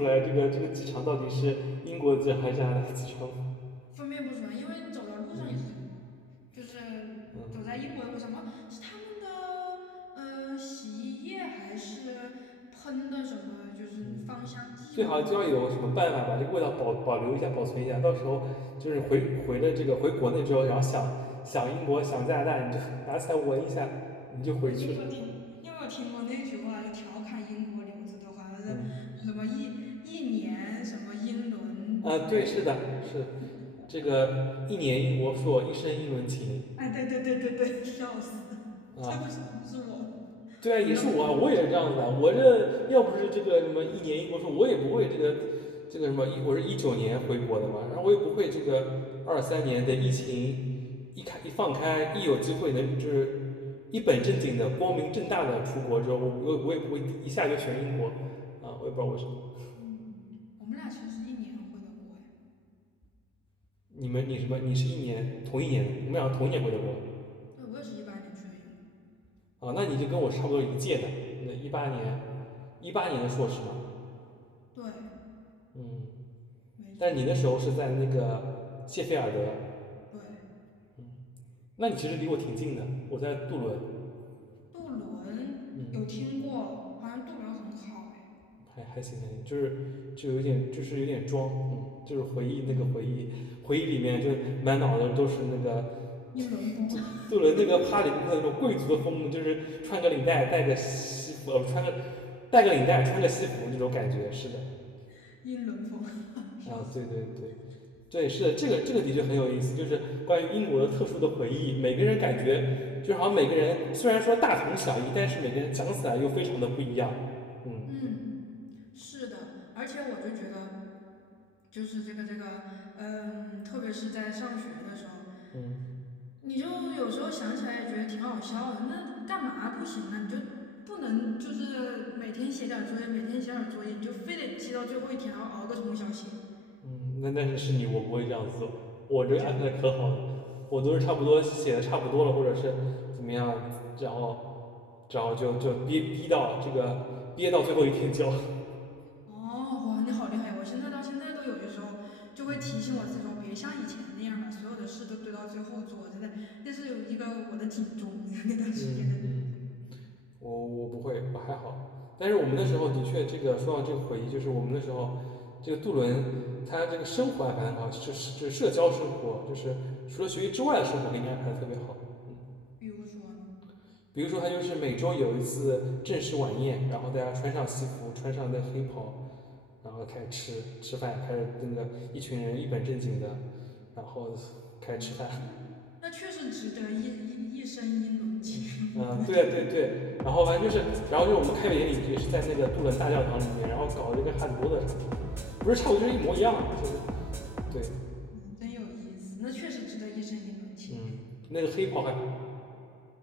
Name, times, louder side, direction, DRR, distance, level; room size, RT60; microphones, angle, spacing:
voice 1, 0.0-3.5 5.3-5.7 6.7-6.8 7.3-7.6 14.0-14.4 14.9-21.1 21.4-24.0 24.3-25.0 28.7-28.9 32.0-33.3 33.9-34.4 34.7-36.6 39.0-39.1 40.6-45.4 45.9-49.0 49.3-50.6 51.2-53.4 53.9-58.2 58.6-59.7 63.9-67.0 69.6-71.1 71.4-72.2 72.8-73.8 75.7-76.1 77.0-78.4 78.9-79.6 81.0-81.2 81.8-83.9 85.8-85.9 88.8-89.8 90.2-95.9 97.3-102.2 102.5-104.7 106.7-107.6 108.1-117.2 117.6-117.9 125.5-125.9 136.8-138.7 139.1-140.2 140.7-143.7 144.0-144.4 145.1-147.0 147.4-148.5 158.8-159.6 160.4-161.7 162.2-165.2 165.6-166.3 166.7-172.0 172.3-172.4 174.1-179.1 179.8-183.4 184.0-184.5 184.8-185.4 188.5-188.6 189.0-190.0 190.2-195.2 195.6-197.1 197.7-197.9 200.9-202.1, left 1 dB, 15° left, 0 dB, 1.6 m, -28 dB
voice 2, 3.9-6.0 6.5-15.3 24.6-25.4 25.6-32.5 33.4-33.9 36.8-38.6 39.1-40.1 40.5-41.1 59.7-60.3 60.6-62.3 67.6-68.7 74.7-75.1 76.8-77.3 80.1-80.4 84.7-85.6 85.9-88.3 92.7-92.8 96.3-97.7 105.1-107.0 108.7-108.8 117.9-118.4 118.9-120.8 121.7-125.9 126.4-130.5 130.9-136.4 139.2-139.6 149.3-159.2 172.8-173.5 184.9-185.6 186.0-189.7 198.3-201.1, left 4 dB, 85° left, 0 dB, 2.9 m, -37 dB
sound 1, 190.2-198.0, right 2 dB, 10° right, 1.9 m, -36 dB
16.5 x 14.0 x 5.8 m, 2.4 s
cardioid pair, 90°, 30 cm